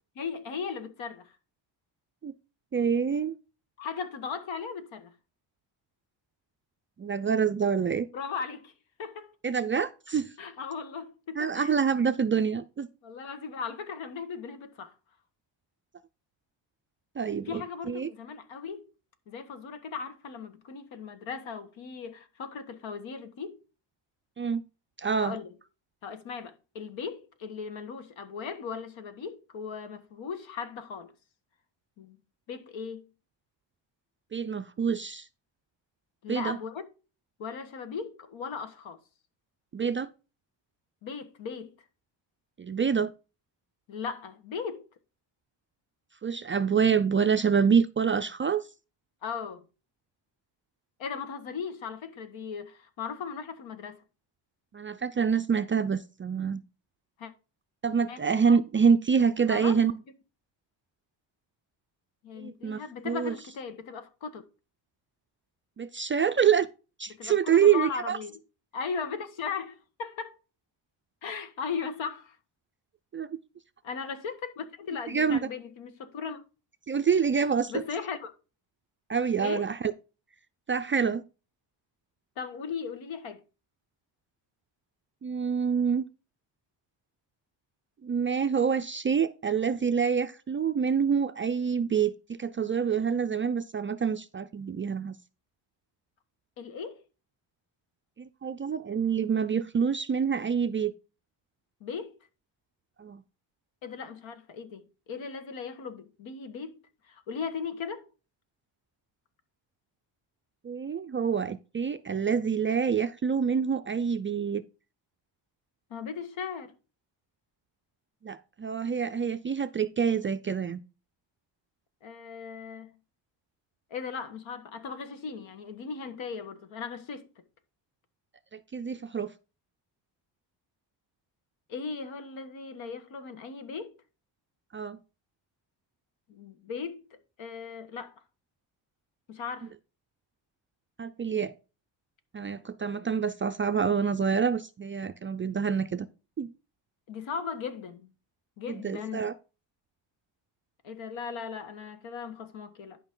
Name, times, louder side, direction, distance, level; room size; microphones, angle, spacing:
voice 1, 0.2-1.4 3.8-5.1 8.1-8.7 9.0-9.3 10.4-11.7 13.0-14.9 17.4-18.9 19.3-23.6 25.2-25.5 26.0-31.1 32.0-32.2 32.5-33.0 36.2-36.9 37.4-39.0 41.0-41.7 43.9-44.9 49.2-49.6 51.0-54.0 57.2-57.3 58.1-58.2 59.5-59.8 62.2-64.5 67.2-68.4 68.7-70.4 71.2-72.4 73.8-76.4 77.7-78.3 79.4-79.7 82.4-83.4 96.6-97.0 101.8-102.2 103.8-106.8 107.1-108.1 115.9-116.7 122.0-122.9 123.9-127.3 131.7-134.0 136.3-138.1 139.3-139.7 147.1-148.1 148.6-149.2 150.8-153.0, left 6 dB, 70° left, 1.6 m, -37 dB
voice 2, 2.7-3.3 7.0-8.1 9.4-10.3 11.4-12.9 17.2-17.6 17.9-18.1 24.4-24.6 25.0-25.4 34.3-35.3 36.3-36.6 39.7-40.1 42.6-43.1 46.2-48.7 54.7-56.6 57.8-59.9 62.4-63.3 65.8-66.7 67.0-68.2 73.1-73.3 75.1-75.4 76.9-77.7 79.1-79.9 80.7-81.2 85.2-86.0 88.0-92.1 92.4-95.2 98.2-100.9 103.0-103.2 110.6-114.6 118.2-120.8 128.5-129.3 134.7-135.0 141.0-141.5 142.3-146.1 146.4-146.5 148.7-149.3, right 6 dB, 25° right, 0.4 m, -26 dB
11.0 x 5.2 x 3.7 m
cardioid pair, 115°, 48 cm